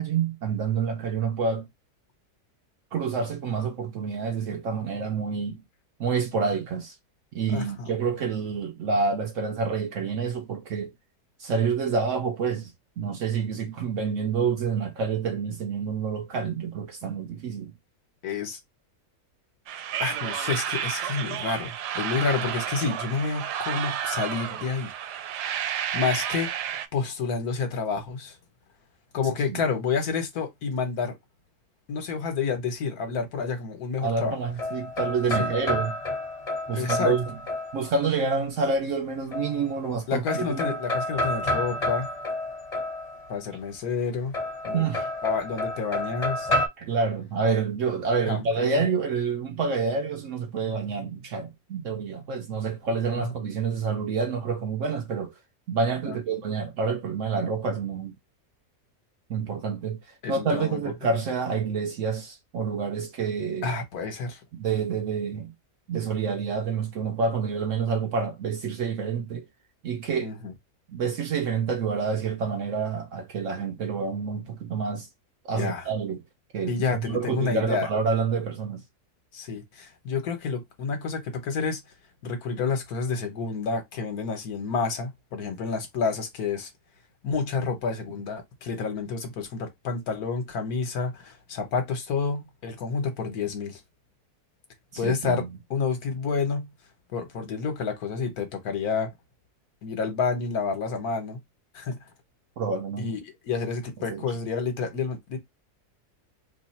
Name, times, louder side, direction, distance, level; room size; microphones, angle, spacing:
voice 1, 0.0-1.7 2.9-5.6 6.0-7.0 7.3-10.9 11.4-17.7 29.5-29.7 34.0-36.0 36.7-37.3 37.7-40.8 44.7-45.1 46.8-55.3 55.7-58.1 59.3-63.8 64.5-65.5 65.9-69.4 69.8-70.3 70.9-75.1 75.4-76.2 76.5-78.8 94.9-95.5 102.6-103.1 104.1-104.2, right 5 dB, 65° right, 0.8 m, -28 dB
voice 2, 18.2-18.6 20.0-24.9 25.5-25.7 25.9-26.5 26.9-28.4 29.1-31.1 31.9-34.3 35.4-35.5 36.7-37.1 40.1-42.1 43.3-44.3 44.6-44.9 45.2-46.5 48.3-48.8 56.1-56.2 60.2-60.8 63.6-64.4 70.2-70.5 75.5-75.8 76.7-77.9 79.3-81.8 82.2-86.7 87.2-93.8 95.0-95.4 95.7-96.7 97.1-99.1 99.8-101.4 101.7-102.0 103.0-105.4, left 5 dB, 70° left, 1.4 m, -29 dB
sound 1, 19.7-26.9, right 9 dB, 85° right, 1.1 m, -31 dB
sound 2, 34.2-38.1 39.3-40.0 40.3-43.5 44.3-46.7, left 1 dB, 30° left, 0.9 m, -30 dB
3.0 x 2.4 x 4.2 m
omnidirectional pair, 1.7 m